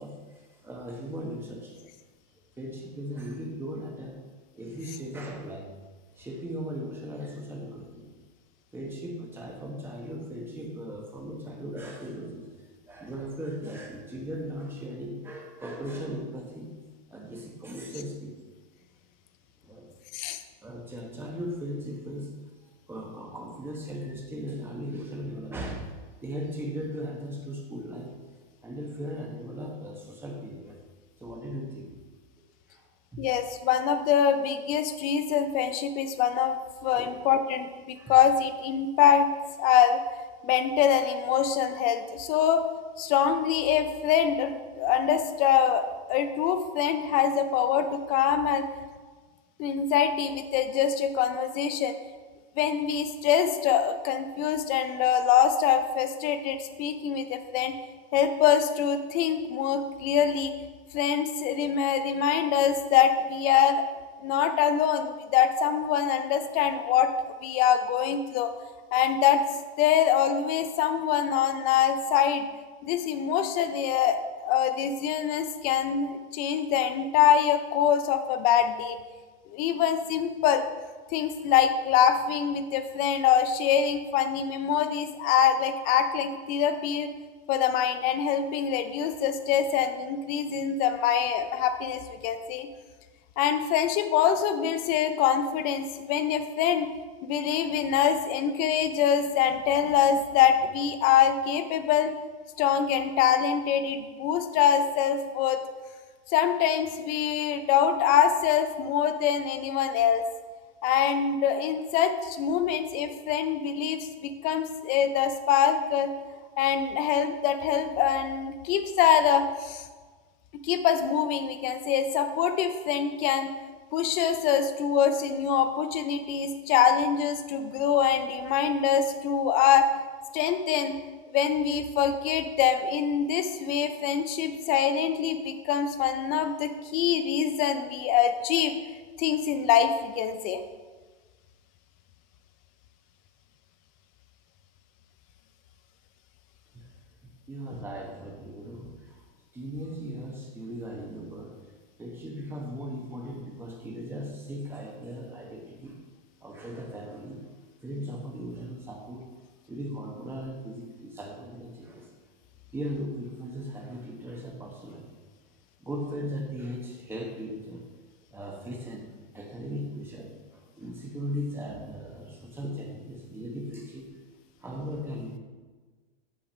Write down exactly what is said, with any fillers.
uh, human research. Friendship plays a unique role at a every stage of life, shaping our emotional and social growth. Friendship, child from childhood, friendship uh, from the childhood experiences. Joyful life. Children learn sharing, cooperation, empathy, and basic communication skills. Uh, ch- childhood friends influence uh, uh, confidence, self-esteem, and early emotional development. They help children to adjust to school life, handle fear, and develop uh, social behavior. So, what do you think? Yes, one of the biggest reasons friendship is one of uh, important because it impacts our mental and emotional health so strongly. A friend understand a true friend has the power to calm and anxiety with a, just a conversation. When we stressed, uh, confused, and uh, lost or frustrated, speaking with a friend help us to think more clearly. Friends rem- remind us that we are not alone, that someone understands what we are going through, and that's there always someone on our side. This emotional uh, uh, resilience can change the entire course of a bad day. Even simple things like laughing with a friend or sharing funny memories act like act like therapy for the mind and helping reduce the stress and increasing the my happiness we can say. And friendship also builds a confidence when a friend believes in us, encourages us, and tells us that we are capable, strong, and talented. It boosts our self worth. Sometimes we doubt ourselves more than anyone else. And in such moments, a friend believes becomes uh, the spark uh, and help that help and keeps our uh, keep us moving. We can say a supportive friend can push us us towards new opportunities, challenges to grow, and remind us to our strengthen when we forget them. In this way, friendship silently becomes one of the key reasons we achieve things in life, we can say. You are right, but you know, teenage years during our friendship become more important because teenagers seek i- their identity outside the family. Friends offer emotional support during hormonal and physical psychological changes. Peer group influences habit, interests, and personal life. Good friends at the age help individuals uh, face an academic pressure, insecurities, and uh, social challenges. Negative friendship, however, can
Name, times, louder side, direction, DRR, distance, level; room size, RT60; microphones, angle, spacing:
voice 1, 0.0-1.8 2.6-4.2 4.5-5.7 6.2-8.1 8.7-12.5 12.9-16.7 17.1-18.3 19.6-19.9 20.6-22.3 22.9-25.9 26.2-28.2 28.6-30.8 31.2-31.9 32.7-32.9 33.1-33.2 36.9-37.2 38.0-38.1 146.7-146.8 147.5-149.2 149.5-151.6 152.0-156.0 156.4-157.4 157.8-159.3 159.7-162.1 162.7-165.1 165.8-167.8 168.3-174.1 174.6-175.4, equal, 5° right, -1 dB, 1.1 m, -38 dB
voice 2, 33.2-36.6 36.8-39.3 39.6-40.0 40.4-42.6 43.0-45.8 46.1-48.7 49.6-52.0 52.6-57.8 58.1-60.6 60.9-63.8 64.2-68.5 68.9-69.5 69.8-72.5 72.8-79.0 79.5-80.7 81.1-87.1 87.5-92.7 93.4-96.9 97.2-102.1 102.6-105.6 106.3-110.2 110.8-116.1 116.6-119.8 120.6-123.5 123.9-129.9 130.3-131.0 131.3-138.7 139.2-140.6, left 8 dB, 25° left, 10 dB, 0.4 m, -24 dB
9.0 x 3.9 x 5.2 m, 1.4 s
supercardioid pair, 145°, 32 cm